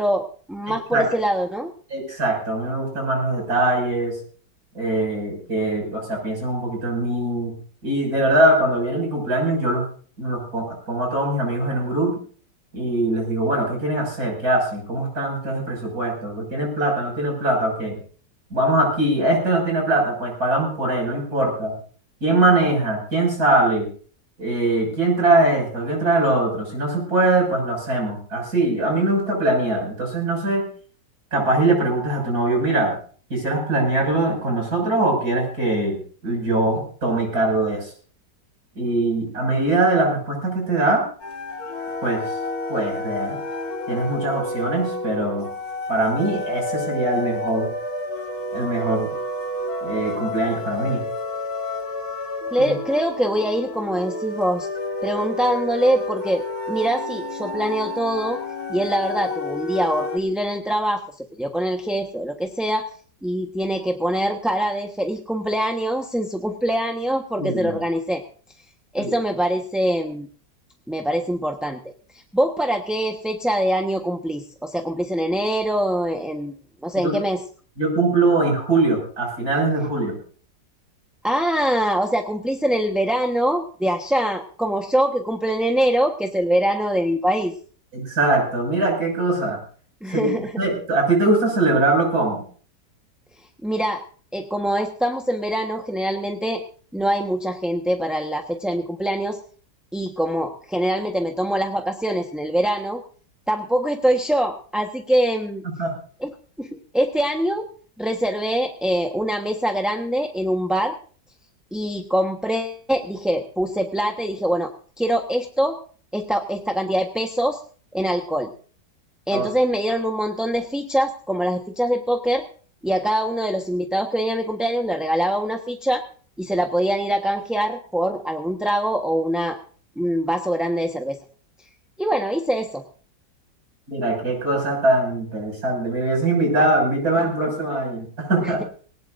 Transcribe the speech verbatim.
Pero más por ese Exacto, lado, ¿no? exacto, a mí me gustan más los detalles, eh, que, o sea, piensen un poquito en mí. Y de verdad, cuando viene mi cumpleaños, yo los, los pongo, pongo a todos mis amigos en un grupo y les digo, bueno, ¿qué quieren hacer? ¿Qué hacen? ¿Cómo están ustedes de presupuesto? ¿Tienen plata? ¿No tienen plata? Ok, vamos aquí, este no tiene plata, pues pagamos por él, no importa. ¿Quién maneja? ¿Quién sale? Eh, ¿quién trae esto? ¿Quién trae lo otro? Si no se puede, pues lo hacemos. Así, a mí me gusta planear. Entonces, no sé, capaz y le preguntas a tu novio, mira, ¿quisieras planearlo con nosotros o quieres que yo tome cargo de eso? Y a medida de la respuesta que te da, pues, pues eh, tienes muchas opciones, pero para mí ese sería el mejor, el mejor eh, cumpleaños para mí. Cle- Creo que voy a ir como decís vos, preguntándole, porque mirá si yo planeo todo y él la verdad tuvo un día horrible en el trabajo, se peleó con el jefe o lo que sea, y tiene que poner cara de feliz cumpleaños en su cumpleaños porque se lo Mm, organicé. Eso me parece, me parece importante. ¿Vos para qué fecha de año cumplís? O sea, ¿cumplís en enero, en, no sé, en qué Yo, mes? yo cumplo en julio, a finales de julio. Ah, o sea, cumplís en el verano de allá, como yo que cumple en enero, que es el verano de mi país. Exacto, mira qué cosa. Sí, eh, ¿a ti te gusta celebrarlo cómo? Mira, eh, como estamos en verano, generalmente no hay mucha gente para la fecha de mi cumpleaños y como generalmente me tomo las vacaciones en el verano, tampoco estoy yo. Así que mm, es- este año reservé eh, una mesa grande en un bar y compré, dije, puse plata y dije, bueno, quiero esto, esta, esta cantidad de pesos en alcohol. Oh, Entonces me dieron un montón de fichas, como las fichas de póker, y a cada uno de los invitados que venía a mi cumpleaños le regalaba una ficha y se la podían ir a canjear por algún trago o una, un vaso grande de cerveza. Y bueno, hice eso. mira qué cosa tan interesante. Me hubieses invitado, invítame el próximo año.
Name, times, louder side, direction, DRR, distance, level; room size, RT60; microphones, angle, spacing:
voice 1, 0.0-1.7 52.5-54.7 55.0-58.4 58.7-62.8 63.2-68.2 68.9-70.3 70.9-71.8 72.3-76.5 76.8-77.4 81.2-87.5 90.0-90.5 93.6-94.0 94.3-96.6 96.9-99.4 99.9-103.0 103.5-105.6 106.2-106.3 106.6-107.7 108.0-111.0 111.7-114.7 115.0-115.8 116.1-117.6 117.9-118.5 119.3-122.4 122.8-126.0 126.4-129.6 130.0-131.2 132.0-132.8 138.4-138.6, right 1 dB, ahead, 2 dB, 1.0 m, -23 dB
voice 2, 1.9-4.2 4.8-7.5 7.8-9.9 10.2-12.2 12.7-18.0 18.5-21.7 22.2-23.9 24.4-30.7 31.3-33.0 33.3-37.9 38.8-41.1 42.0-42.4 42.7-43.4 43.9-45.5 45.9-47.7 48.5-49.1 49.8-51.0 52.7-52.8 67.4-67.7 69.0-69.1 77.0-77.2 77.8-80.2 87.9-89.6 90.1-90.3 90.6-92.4 105.8-105.9 119.3-119.5 133.9-138.6, right 2 dB, 55° right, 1 dB, 7.0 m, -22 dB
sound 1, 41.2-60.2, left 2 dB, 60° left, 2.2 m, -30 dB
20.0 x 18.5 x 2.6 m, 0.43 s
omnidirectional pair, 1.8 m